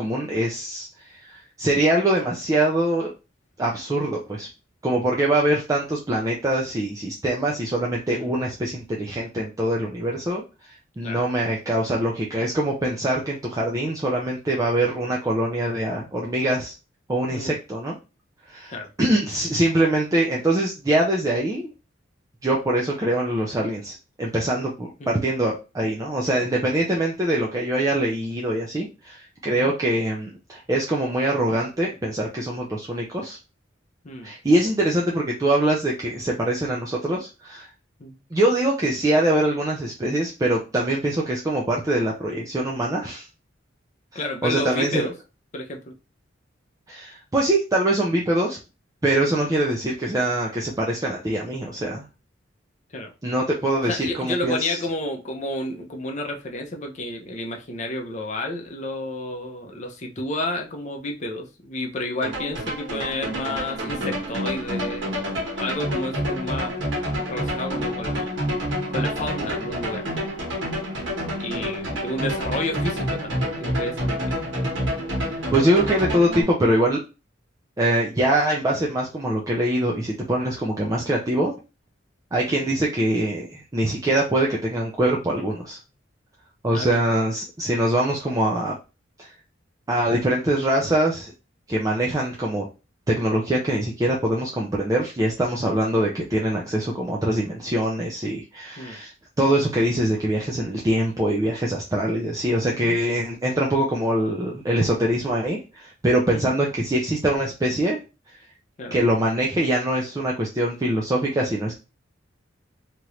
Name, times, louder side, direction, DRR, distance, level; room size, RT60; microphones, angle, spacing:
voice 1, 0.0-3.1 3.6-4.5 4.8-16.7 17.1-18.0 18.5-21.7 22.4-33.4 34.2-37.7 38.3-43.3 44.1-45.1 46.9-48.6 49.0-52.0 53.2-54.8 75.5-77.0 77.8-81.5 82.3-85.8 86.6-88.8 89.2-89.3 89.9-91.3 91.7-92.6 93.1-108.0 108.9-111.7, right 1 dB, 20° right, -2 dB, 0.4 m, -23 dB
voice 2, 44.1-45.1 45.5-45.9 52.9-53.1 53.9-66.8 67.3-68.3 68.9-70.0 71.4-74.4 82.5-82.6 86.7-86.9 98.8-99.0 102.7-103.0 106.3-106.6 108.8-109.0, left 2 dB, 40° left, 2 dB, 0.6 m, -31 dB
sound 1, 62.2-76.4, equal, 75° right, 1.3 m, -28 dB
2.9 x 2.5 x 3.1 m, 0.30 s
head